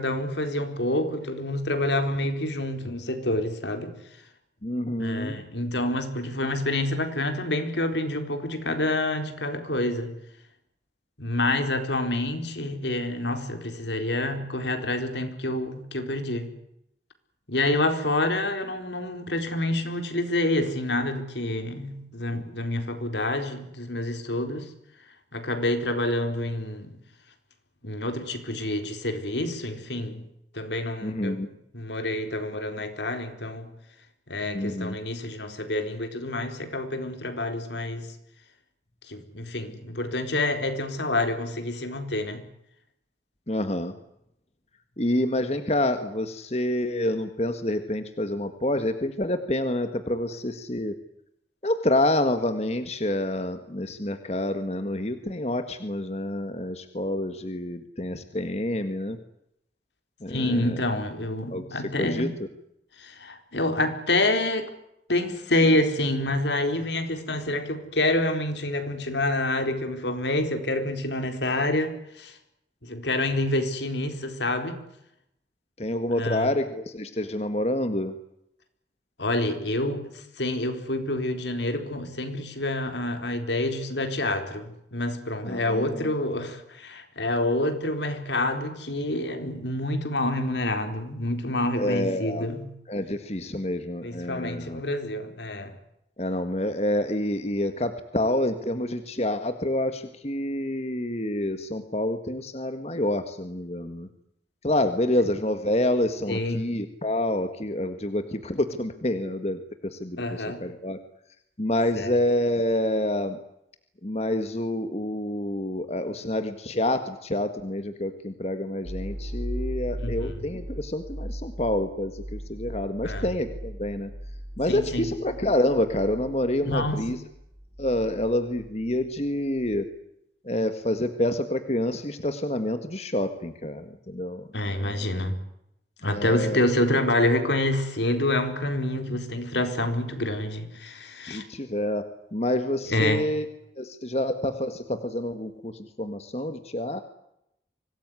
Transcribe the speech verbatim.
cada um fazia um pouco, todo mundo trabalhava meio que junto nos setores, sabe? Uhum. É, então, mas porque foi uma experiência bacana também, porque eu aprendi um pouco de cada, de cada coisa. Mas atualmente, é, nossa, eu precisaria correr atrás do tempo que eu, que eu perdi. E aí lá fora eu não, não- praticamente não utilizei assim nada do que da, da minha faculdade, dos meus estudos. Acabei trabalhando em, em outro tipo de, de serviço, enfim. Também não, eu Uhum. morei, estava morando na Itália, então é questão no Uhum. início de não saber a língua e tudo mais, você acaba pegando trabalhos mais que, enfim, o importante é, é ter um salário, conseguir se manter, né? Aham. E, mas vem cá, você, eu não penso de repente fazer uma pós, de repente vale a pena, né? Até para você se entrar novamente é, nesse mercado, né? No Rio tem ótimas, né? é, escolas de, tem S P M, né? Sim, então, eu Algo que você até cogita? Eu até pensei assim, mas aí vem a questão, será que eu quero realmente ainda continuar na área que eu me formei? Se eu quero continuar nessa área, se eu quero ainda investir nisso, sabe? Tem alguma outra área que você esteja namorando? Olha, eu sem, eu fui para o Rio de Janeiro, com- sempre tive a, a, a ideia de estudar teatro, mas pronto, é Ah, outro é outro mercado que é muito mal remunerado, muito mal reconhecido, é difícil mesmo. principalmente no Brasil. É, É, não, é, é- e, e a capital, em termos de teatro, eu acho que São Paulo tem um cenário maior, se eu não me engano, né? Claro, beleza, as novelas são sim, aqui e tal, aqui, eu digo aqui porque eu também, né, deve ter percebido que eu sou aham, carioca, mas certo. é, mas o, o, a- o cenário de teatro, teatro mesmo, que é o que emprega mais gente, é, eu tenho a Uhum. impressão que tem mais em São Paulo, pode ser que eu esteja errado, mas É. tem aqui também, né? Mas é Sim, difícil sim. pra caramba, cara. Eu namorei uma Nossa. atriz, ela, ela vivia de é, fazer peça pra criança em estacionamento de shopping, cara, entendeu? É, imagina. Até você ter o seu trabalho reconhecido é um caminho que você tem que traçar muito grande. Se tiver. Mas É, você, você já está você tá fazendo algum curso de formação de teatro?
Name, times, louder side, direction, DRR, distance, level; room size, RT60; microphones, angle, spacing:
voice 1, 0.0-3.9 5.0-10.1 11.2-16.5 17.5-24.7 25.3-27.0 27.8-30.2 30.5-31.4 31.7-33.7 34.3-38.1 39.1-42.4 60.3-62.4 63.0-64.7 65.1-72.4 72.8-74.8 76.1-76.5 79.2-92.7 94.0-95.7 106.3-106.7 110.2-110.6 112.0-112.1 120.0-120.3 123.0-123.3 124.7-125.1 126.6-127.0 134.5-135.4 136.0-141.4 142.9-143.3, left 1 dB, 80° left, 7 dB, 4.2 m, -27 dB
voice 2, 4.6-5.5 31.0-31.5 34.5-35.0 43.5-43.9 45.0-51.0 51.6-59.2 60.2-60.8 61.5-62.5 75.8-78.1 85.4-86.1 91.8-92.5 92.9-94.8 96.2-104.1 104.6-111.0 111.6-113.4 114.0-124.1 124.6-127.2 127.8-129.9 130.4-135.1 136.0-136.6 141.3-143.5 143.8-147.0, left 1 dB, 35° left, 9 dB, 1.7 m, -28 dB
sound 1, 118.8-129.8, right 1 dB, 60° right, 5.4 m, -38 dB
25.0 x 19.0 x 9.7 m, 0.79 s
head